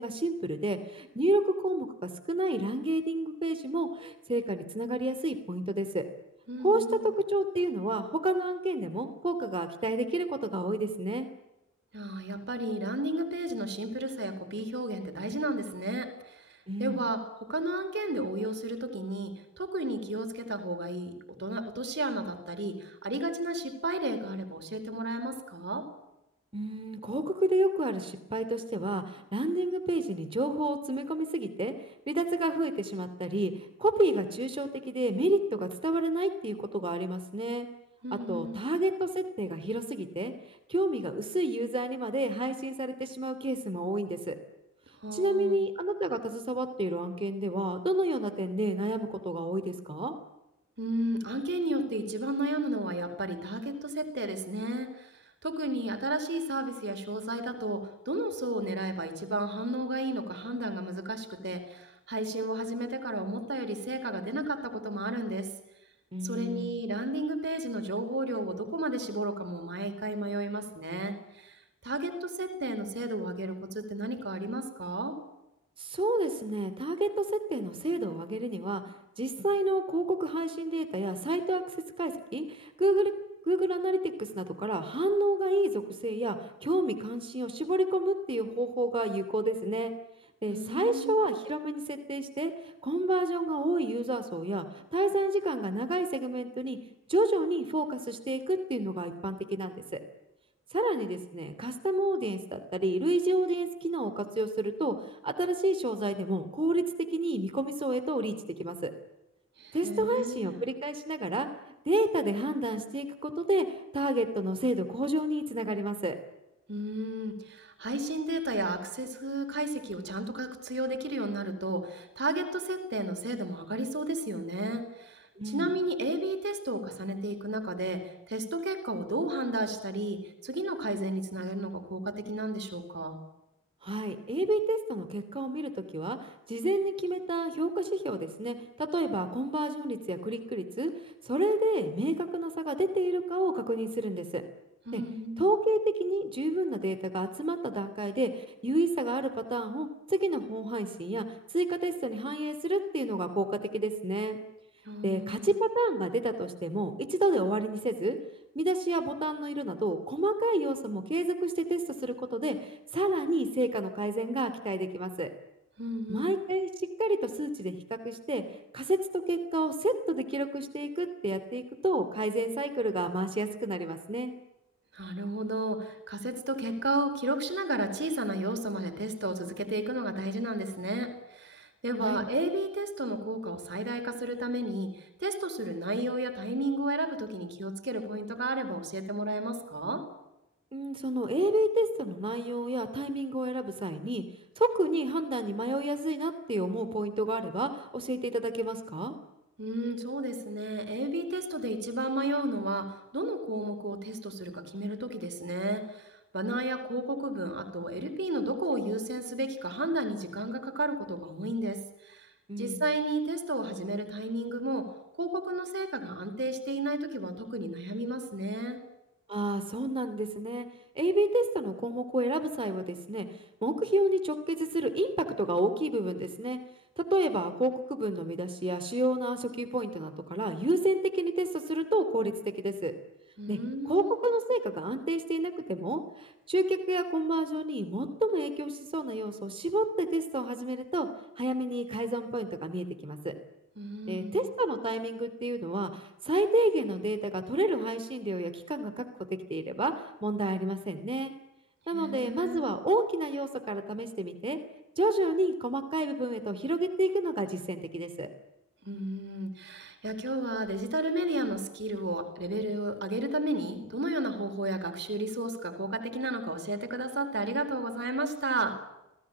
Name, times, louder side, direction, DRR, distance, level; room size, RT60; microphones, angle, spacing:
voice 1, 0.0-6.0 6.6-6.8 7.3-11.3 16.7-17.0 26.5-31.7 32.1-37.7 38.1-40.3 40.7-44.3 45.1-50.1 66.1-66.8 75.8-78.8 79.2-81.6 82.0-83.1 83.5-89.9 90.4-92.5 92.8-96.8 97.1-100.0 100.7-104.9 105.2-106.8 107.1-108.3 108.6-108.9 109.7-111.5 111.9-116.1 125.4-125.7 133.8-140.9 141.2-144.4 144.9-145.0 145.4-151.3 151.5-154.4 155.0-158.2 158.5-165.3 166.1-166.7 167.0-168.4 168.7-174.3 182.0-182.2 190.7-194.2 194.6-199.1 212.5-212.8 219.3-220.7 220.9-223.3 223.6-226.6 227.0-232.3 232.6-232.9 233.5-233.6 233.8-241.1 241.4-243.3 244.1-249.0 249.5-249.9 250.2-251.3 251.9-254.6 255.0-258.3, right 1 dB, 30° right, 9 dB, 3.1 m, -30 dB
voice 2, 6.5-7.1 11.9-16.4 16.8-25.9 38.0-38.6 45.0-45.6 50.8-55.1 55.4-65.5 66.2-71.6 71.8-75.2 90.5-91.1 109.6-110.6 116.7-133.1 144.9-145.4 154.8-155.5 165.8-166.3 174.9-184.9 185.2-190.0 199.6-206.0 206.3-211.8 212.1-212.3 212.6-214.9 215.2-218.8 233.4-234.1 243.8-244.4 251.9-252.6 258.8-268.8, right 1 dB, 60° right, 7 dB, 4.5 m, -33 dB
27.0 x 18.5 x 8.8 m, 0.92 s
head